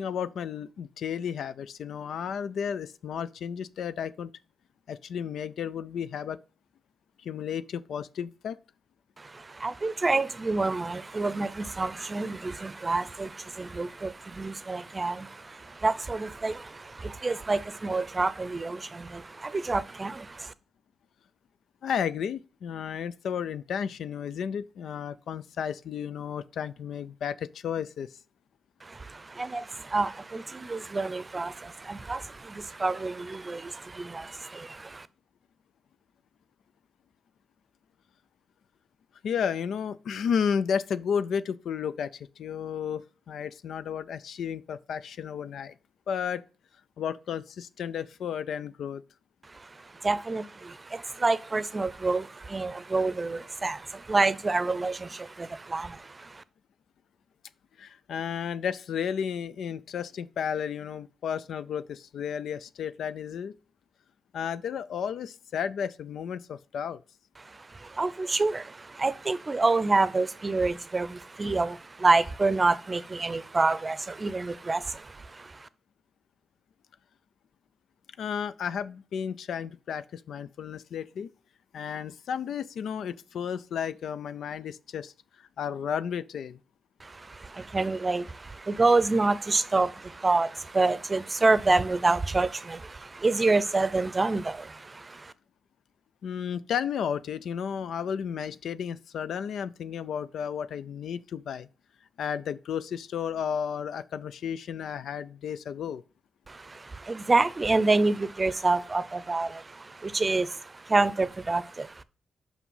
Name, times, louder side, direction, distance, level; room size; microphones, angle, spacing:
voice 1, 0.0-4.3 4.9-6.4 7.2-8.6 21.8-28.2 39.2-45.8 46.1-46.4 47.0-49.0 57.8-63.5 64.3-67.0 78.2-81.3 81.7-85.1 85.4-86.6 96.2-101.7 102.2-106.0, left 7 dB, 80° left, 0.3 m, -33 dB
voice 2, 9.2-20.5 28.8-35.1 49.5-56.4 67.4-75.7 87.0-95.3 106.5-112.0, right 3 dB, 35° right, 0.6 m, -28 dB
5.8 x 5.4 x 5.5 m
supercardioid pair, 50°, 0 cm